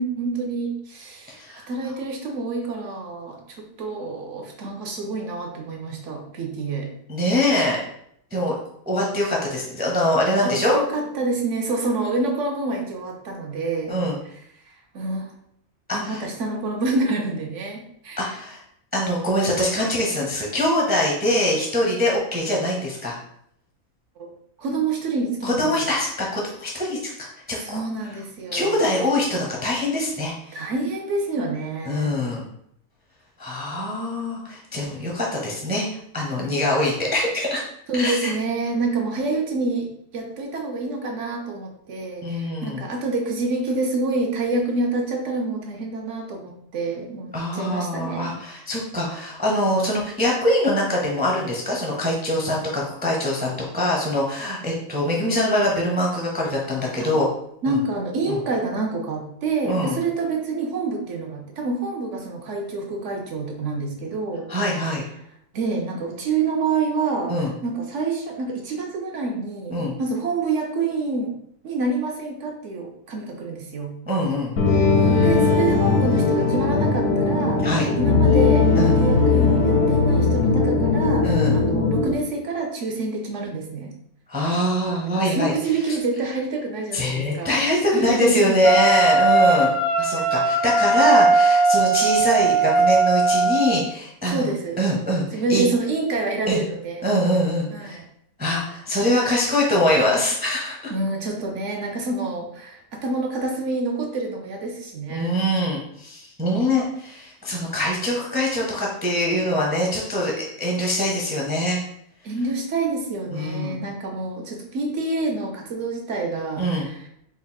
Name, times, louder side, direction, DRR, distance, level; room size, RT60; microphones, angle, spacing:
voice 1, 0.0-6.9 10.4-14.0 14.2-14.3 14.7-15.3 15.9-18.4 24.2-24.3 24.6-25.7 27.6-28.8 30.5-32.2 37.9-39.9 40.1-48.4 57.6-64.5 65.5-71.3 71.6-73.9 75.2-77.7 78.0-83.9 85.1-87.6 87.9-88.6 90.2-90.3 94.3-94.8 95.3-97.1 97.7-98.0 100.9-105.4 112.2-117.1, right 3 dB, 65° right, 2 dB, 0.9 m, -27 dB
voice 2, 7.1-7.8 8.3-8.5 8.9-10.8 13.9-14.2 15.9-16.2 18.2-18.6 18.9-23.2 25.4-27.8 28.5-30.6 31.9-32.4 33.4-35.9 36.1-37.6 37.9-38.3 42.2-42.8 47.3-57.3 57.7-57.8 58.3-58.4 59.7-60.0 64.5-65.1 67.3-67.5 69.7-69.9 74.1-74.5 77.6-77.9 78.8-79.0 81.2-81.6 84.3-85.5 85.8-85.9 86.9-89.7 90.0-94.5 94.8-95.7 96.5-96.6 97.0-98.0 98.4-100.9 105.1-111.8 113.3-113.8 116.6-116.9, left 1 dB, 10° right, -2 dB, 0.5 m, -23 dB
sound 1, 74.6-82.1, left 3 dB, 85° left, 1.1 m, -19 dB
Wind instrument woodwind instrument, 88.6-93.9, right 3 dB, 55° left, 0.3 m, -18 dB
4.3 x 3.7 x 2.3 m, 0.71 s
omnidirectional pair, 1.5 m